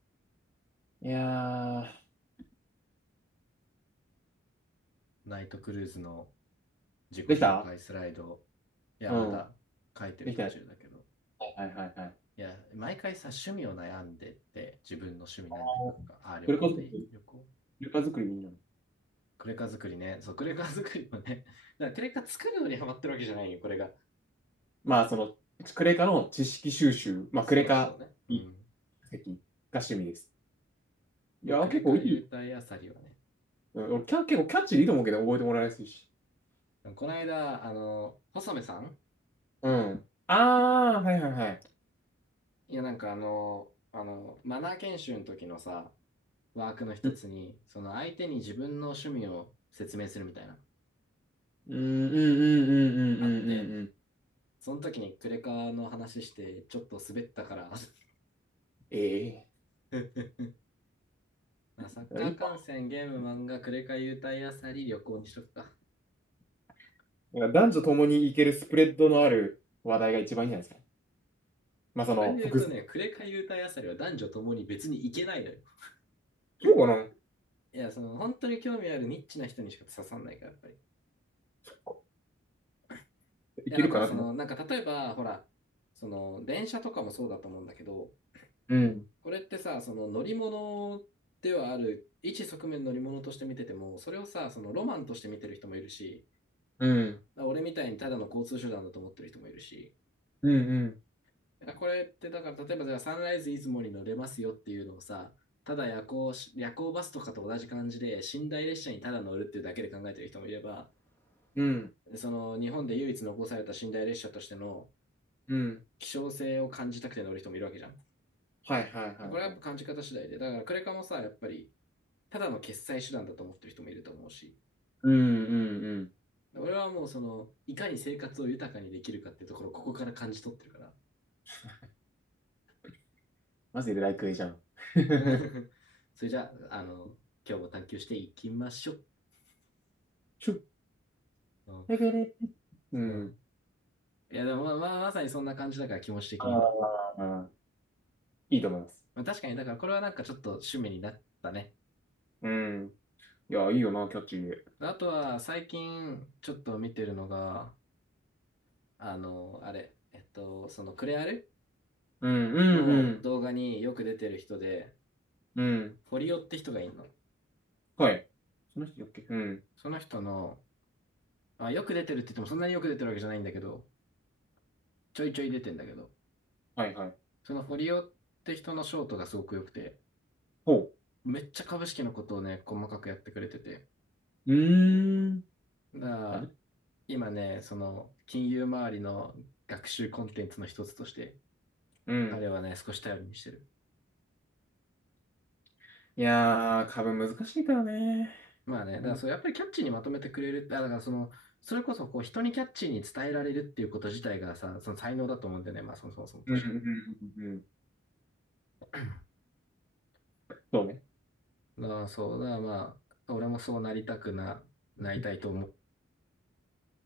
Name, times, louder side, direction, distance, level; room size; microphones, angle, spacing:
voice 1, 1.0-2.0 7.3-7.6 9.1-9.4 10.2-10.5 11.4-12.1 15.5-16.1 16.5-17.0 17.8-18.5 24.8-25.3 25.6-27.9 28.3-28.4 29.3-29.4 29.7-30.1 31.4-32.2 33.7-36.0 39.6-40.0 40.3-41.6 51.7-53.9 58.9-59.4 62.1-62.3 67.3-69.5 69.8-70.7 71.9-72.6 76.6-77.0 83.7-84.2 88.7-89.0 96.8-97.2 100.4-100.9 111.6-111.9 115.5-115.8 118.6-119.5 125.0-126.1 131.5-131.7 133.7-135.4 140.4-140.6 141.9-142.5 142.9-143.3 146.4-147.5 148.5-148.9 152.4-152.9 153.5-154.6 162.2-163.2 165.6-165.9 168.0-168.2 168.8-169.6 176.8-177.1 180.7-180.8 184.5-185.4 186.3-186.4 192.1-192.4 196.2-198.5 199.0-199.2 206.5-207.6 210.7-211.0, right 1 dB, 10° left, 2.7 m, -27 dB
voice 2, 5.2-6.3 7.1-8.4 9.0-9.5 9.9-11.0 12.4-15.7 16.1-17.4 19.4-23.9 27.5-28.6 31.5-33.1 36.8-38.9 42.7-45.9 46.5-49.5 49.7-50.6 53.2-53.6 54.6-57.9 59.9-60.5 61.8-65.7 72.2-75.9 76.6-76.7 77.7-80.7 82.9-83.0 83.7-85.4 86.0-88.1 88.3-88.5 89.2-91.0 91.4-96.2 97.4-99.9 101.6-105.3 105.7-110.9 112.1-114.8 116.0-118.0 119.2-121.7 122.3-124.5 126.5-130.9 135.2-135.6 136.2-137.2 137.5-139.0 141.7-141.9 143.0-143.3 144.3-146.6 149.2-151.1 151.4-151.6 154.8-157.7 159.0-161.4 162.7-164.9 166.1-167.1 169.8-170.5 171.6-173.8 175.1-176.1 177.4-178.1 178.5-179.9 181.2-183.8 185.9-186.4 187.1-191.3 192.3-193.6 198.7-206.6 208.9-209.2 211.8-212.9 213.3-214.7 215.0-215.6, left 1 dB, 55° left, 3.4 m, -36 dB
12.5 x 5.8 x 3.1 m
head